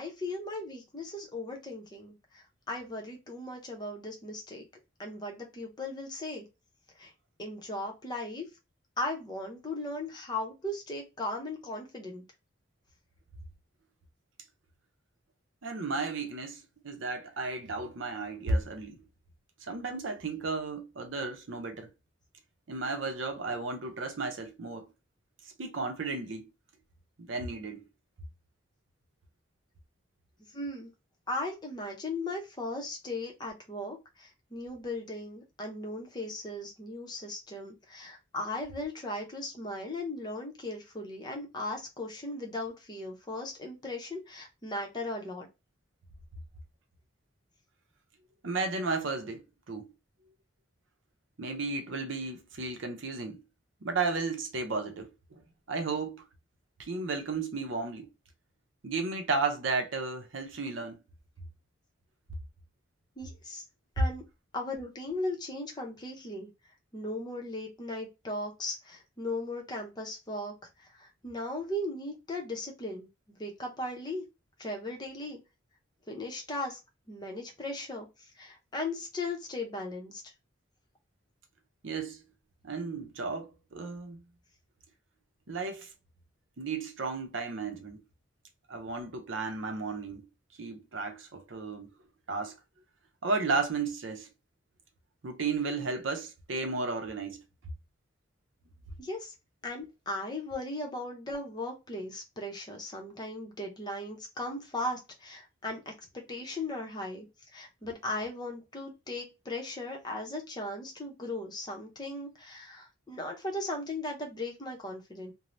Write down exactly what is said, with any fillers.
I feel my weakness is overthinking. I worry too much about this mistake and what the people will say. In job life, I want to learn how to stay calm and confident. And my weakness is that I doubt my ideas early. Sometimes I think uh, others know better. In my first job, I want to trust myself more. Speak confidently when needed. Hmm. I imagine my first day at work, new building, unknown faces, new system. I will try to smile and learn carefully and ask question without fear. First impression matter a lot. Imagine my first day too. Maybe it will be feel confusing, but I will stay positive. I hope team welcomes me warmly. Give me tasks that uh, helps me learn. Yes, and our routine will change completely. No more late night talks, no more campus walk. Now we need the discipline. Wake up early, travel daily, finish tasks, manage pressure, and still stay balanced. Yes, and job uh, life needs strong time management. I want to plan my morning, keep tracks of the task, avoid last minute stress. Routine will help us stay more organized. Yes, and I worry about the workplace pressure. Sometimes deadlines come fast and expectations are high. But I want to take pressure as a chance to grow something, not for the something that the break my confidence.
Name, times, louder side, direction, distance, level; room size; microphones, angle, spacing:
voice 1, 0.0-4.7 5.0-6.5 7.0-7.1 7.4-8.5 9.0-12.2 30.5-30.9 31.3-45.5 63.2-63.6 64.0-64.2 64.5-66.5 66.9-73.1 73.4-74.2 74.6-75.4 76.1-76.8 77.1-80.2 99.0-99.3 99.6-107.3 107.5-115.3, left 2 dB, 20° left, 0.6 m, -37 dB
voice 2, 15.6-19.0 19.6-21.9 22.7-24.9 25.6-26.5 27.2-27.8 48.4-49.9 51.4-53.4 53.8-55.4 55.7-56.2 56.8-58.1 58.8-61.0 81.8-82.2 82.6-84.2 85.5-85.9 86.6-88.0 88.7-90.3 90.6-91.9 92.3-92.6 93.2-94.3 95.2-97.4, right 3 dB, 70° right, 0.6 m, -34 dB
2.6 x 2.0 x 3.0 m
head